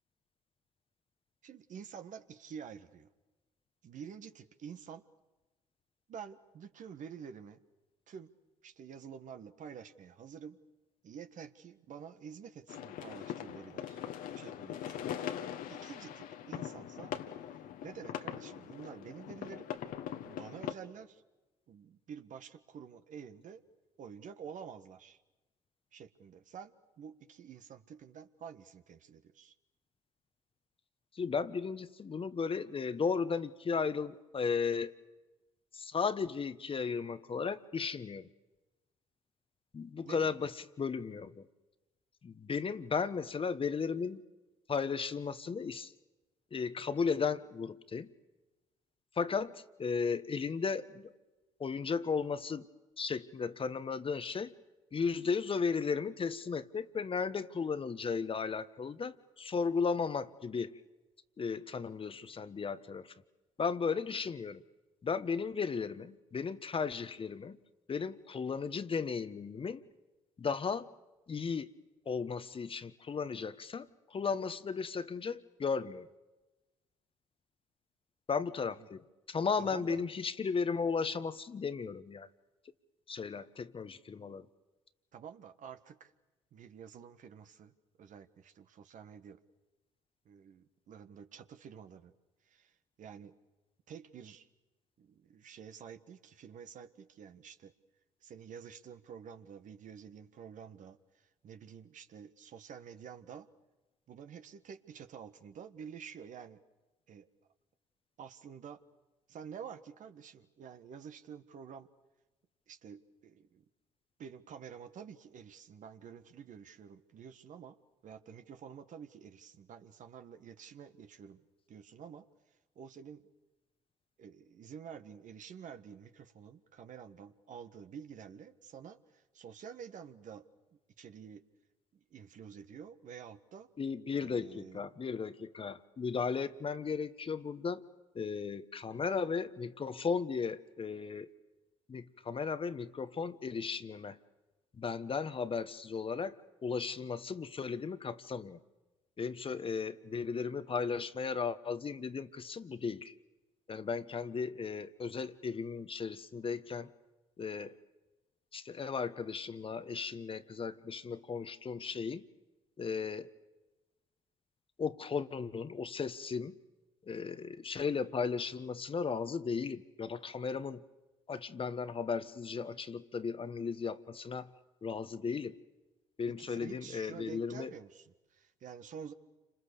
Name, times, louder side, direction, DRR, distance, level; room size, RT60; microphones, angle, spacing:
voice 1, 1.4-3.1 3.8-5.0 6.1-7.6 8.1-8.3 8.6-10.6 11.0-14.0 14.3-15.1 15.7-17.1 17.8-19.7 20.3-21.2 21.7-23.6 24.0-25.2 25.9-29.5 40.0-40.3 78.8-78.9 79.6-80.0 85.1-86.1 86.5-87.7 88.0-89.4 90.2-92.1 92.4-92.7 93.0-93.3 93.9-94.5 95.0-97.7 98.2-103.5 104.1-106.6 107.1-107.3 108.2-108.8 109.3-111.9 112.7-113.6 114.2-117.8 118.0-121.4 121.7-122.3 122.7-123.2 124.2-130.4 131.0-131.4 132.1-133.7 134.1-134.8 176.4-179.1, right 7 dB, 55° right, 9 dB, 1.7 m, -49 dB
sound 1, 12.7-20.7, left 10 dB, 65° left, 1.6 m, -41 dB
voice 2, 31.1-34.9 35.7-38.3 39.7-40.5 40.8-41.5 42.2-44.2 44.7-45.9 46.5-48.1 49.2-51.1 51.6-52.6 53.0-54.5 54.9-60.8 61.4-63.1 63.6-64.6 65.0-67.6 67.9-69.8 70.4-70.9 71.3-71.7 72.0-76.1 78.3-82.3 83.1-84.5 133.8-137.8 138.1-141.3 141.9-144.2 144.8-148.6 149.2-153.1 153.7-156.9 157.4-157.7 158.5-162.2 162.8-163.3 164.8-166.5 167.1-170.8 171.3-174.5 174.8-175.6 176.2-177.7, left 5 dB, 35° left, 12 dB, 1.3 m, -35 dB
29.5 x 26.5 x 6.9 m, 1.1 s
hypercardioid pair, 55°, 16 cm